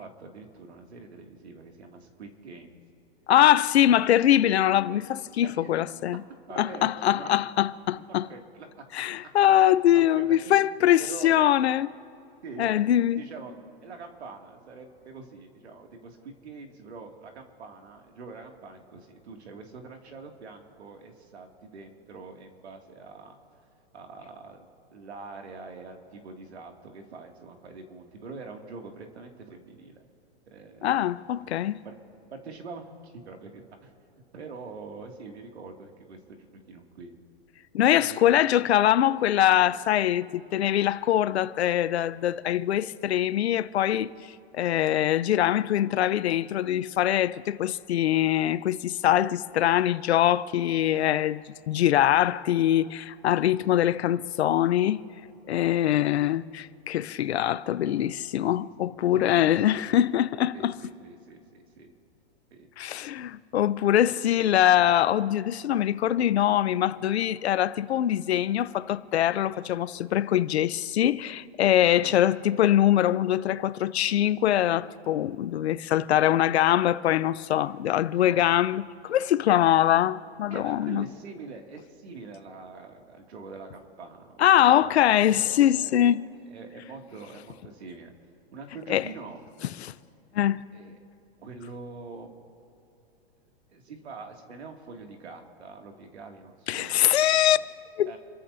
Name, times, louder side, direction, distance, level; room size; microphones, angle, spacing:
voice 1, 0.0-2.8 3.8-3.9 5.4-5.8 6.5-7.3 8.2-8.8 9.9-10.7 11.0-11.4 12.4-12.8 13.2-13.5 13.8-23.3 23.9-30.0 30.5-31.1 31.4-31.5 31.8-31.9 32.3-33.9 34.3-37.2 37.9-38.4 55.8-56.1 59.1-60.0 60.5-61.9 62.5-62.7 71.9-72.2 78.2-78.5 80.5-86.1 86.5-88.1 88.5-89.4 90.7-91.0 91.4-92.4 93.7-97.2 97.5-97.6 98.1-98.2, right 4 dB, 85° right, 2.5 m, -44 dB
voice 2, 3.3-6.2 6.6-8.3 8.9-11.9 12.6-13.2 30.8-31.8 37.7-44.1 44.5-55.0 55.5-60.7 62.8-81.1 84.4-86.2 88.9-89.0 89.8-89.9 90.3-90.6 96.7-97.6 98.0-98.1, left 12 dB, 80° left, 0.8 m, -23 dB
30.0 x 14.0 x 2.8 m
hypercardioid pair, 135°, 32 cm